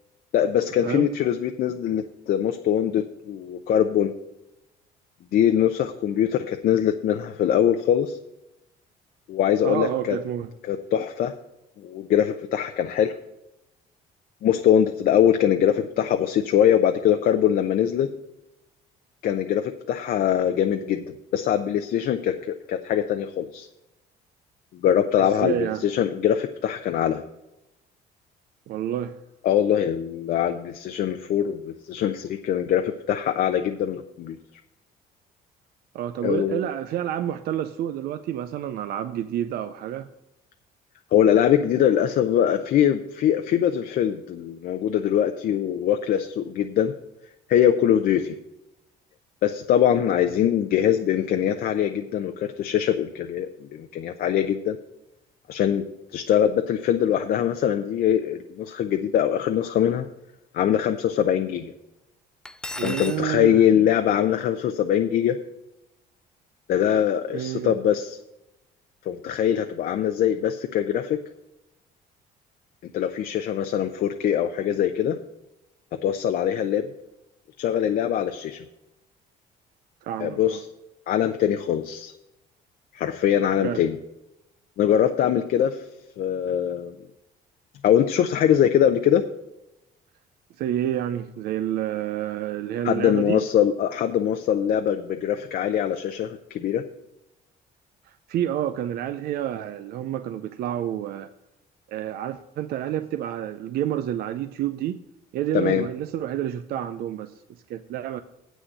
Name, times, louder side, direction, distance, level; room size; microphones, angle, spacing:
voice 1, 0.3-4.1 5.3-8.2 9.3-10.2 10.6-11.3 11.8-13.1 14.4-18.1 19.2-23.7 24.7-27.2 29.4-34.4 36.2-36.6 41.1-46.9 47.5-48.4 49.4-54.8 55.5-55.8 56.1-60.1 60.5-61.7 62.8-65.4 66.7-68.2 69.1-71.2 72.8-75.2 76.0-76.9 77.6-78.6 80.2-80.6 81.1-82.1 82.9-84.0 84.8-85.8 86.2-86.9 87.8-89.2 92.8-96.8 105.5-105.9, left 10 dB, 60° left, 0.6 m, -22 dB
voice 2, 9.6-10.5 25.2-25.8 28.7-29.2 35.9-40.1 62.8-63.7 67.3-67.7 80.0-80.6 83.6-83.8 90.6-93.4 98.1-101.3 101.9-105.0 105.3-108.2, right 11 dB, 70° right, 0.5 m, -29 dB
Cutlery silverware, 62.4-63.2, left 1 dB, 5° left, 0.3 m, -34 dB
8.0 x 6.2 x 7.8 m
cardioid pair, 110°, 17 cm